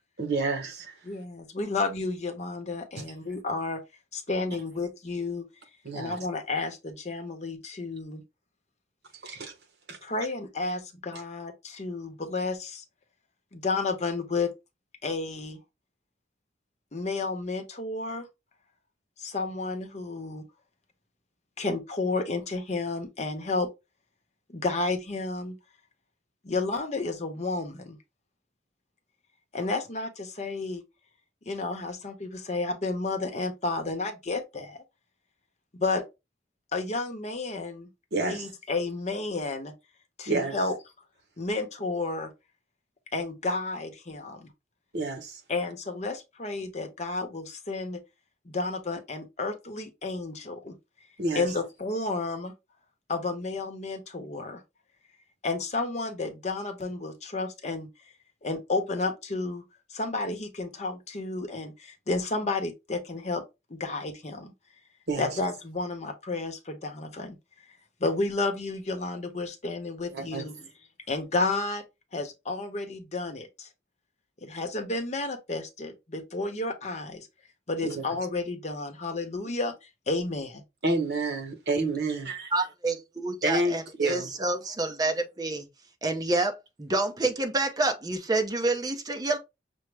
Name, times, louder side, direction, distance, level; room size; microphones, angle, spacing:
voice 1, 0.2-0.9 3.0-3.1 5.8-6.2 9.2-9.5 9.9-10.0 11.1-11.2 38.1-38.5 40.3-40.7 44.9-45.4 51.2-51.6 65.1-65.4 70.1-70.4 77.8-78.1 80.8-82.7 83.4-84.3, right 2 dB, 65° right, 1.1 m, -29 dB
voice 2, 1.0-3.8 4.1-5.4 5.9-8.2 10.0-12.8 13.5-14.5 15.0-15.6 16.9-18.3 19.2-20.4 21.6-23.7 24.5-25.6 26.4-28.0 29.5-30.8 31.5-34.8 35.7-36.0 36.7-37.9 38.2-39.7 40.2-40.7 41.4-42.3 43.1-44.5 45.5-48.0 48.4-50.8 51.3-52.5 53.1-54.6 55.4-57.9 58.4-59.6 59.9-63.4 63.7-64.5 65.2-67.4 68.0-70.7 71.1-71.8 72.1-73.7 74.4-77.3 77.7-79.7 80.1-80.6, left 3 dB, 40° left, 0.8 m, -31 dB
voice 3, 82.5-85.6 86.0-89.4, right 2 dB, 20° right, 0.6 m, -28 dB
6.1 x 2.1 x 3.3 m
head